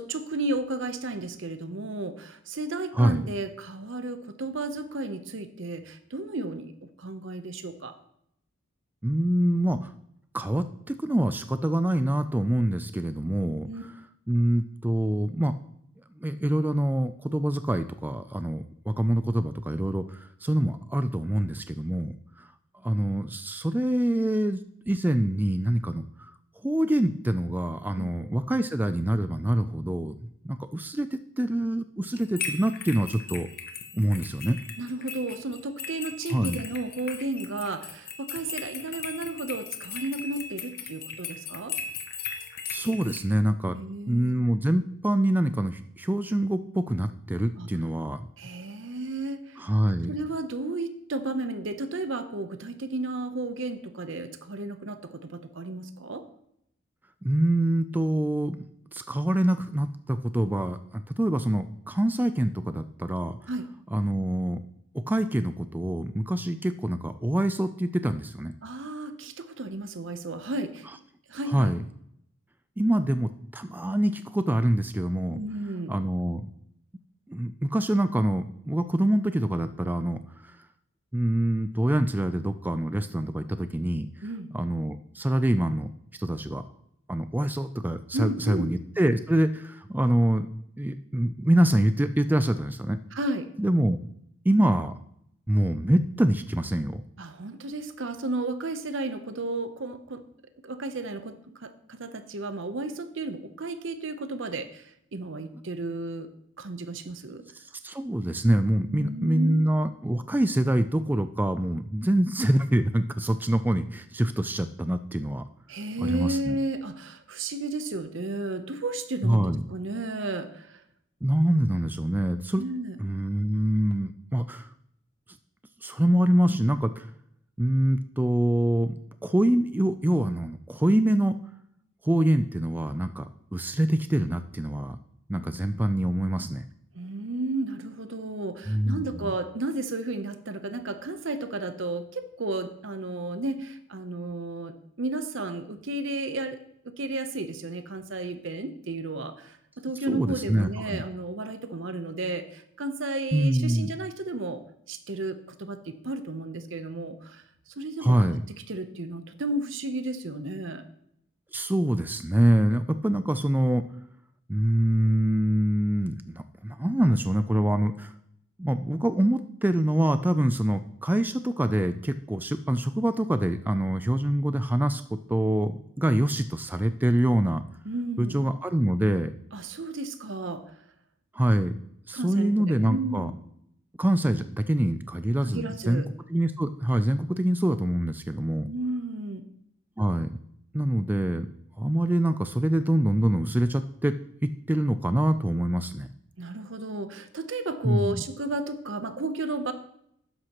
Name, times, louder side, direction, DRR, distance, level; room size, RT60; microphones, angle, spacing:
voice 1, 0.0-8.0 13.7-13.8 27.9-28.1 34.8-41.8 43.7-44.3 47.6-47.7 48.4-49.6 50.1-56.2 63.5-63.7 68.6-70.9 71.3-71.7 75.3-75.9 84.2-84.5 88.1-88.7 93.1-93.5 97.2-100.2 100.6-106.3 106.6-107.4 108.8-109.6 115.7-120.8 122.5-123.0 136.9-154.6 154.9-157.4 157.8-158.4 158.7-160.8 177.8-178.4 179.5-180.6 182.1-182.5 182.9-183.3 185.4-186.1 188.7-189.4 196.4-199.7, right 2 dB, 60° right, 10 dB, 0.8 m, -33 dB
voice 2, 9.0-9.9 10.3-13.7 14.3-15.5 16.2-22.5 22.8-26.3 26.6-30.2 30.4-31.1 31.4-33.5 33.9-34.6 36.3-36.6 42.7-43.8 44.1-48.3 49.6-50.1 57.2-63.4 63.9-64.6 65.1-68.5 71.5-71.8 72.8-75.4 75.9-76.5 77.3-80.2 81.1-84.1 84.5-85.9 86.2-86.6 87.1-90.5 90.8-93.0 93.6-94.0 94.5-94.9 95.5-97.0 107.8-115.4 116.0-116.6 119.2-119.6 121.2-122.6 123.0-124.7 125.8-127.1 127.6-131.4 132.0-135.0 135.3-136.6 138.7-139.3 150.1-151.0 153.3-153.9 158.0-158.4 161.5-163.8 164.5-168.1 168.6-177.6 178.2-179.3 181.3-181.8 182.1-183.3 184.0-186.0 186.3-188.7 190.0-190.3 190.7-191.5 191.8-194.1 194.4-196.1 197.8-198.2, right 1 dB, 10° right, 10 dB, 0.3 m, -25 dB
sound 1, 32.1-43.2, left 6 dB, 45° left, 1.0 m, -38 dB
12.0 x 9.7 x 3.0 m, 0.73 s
head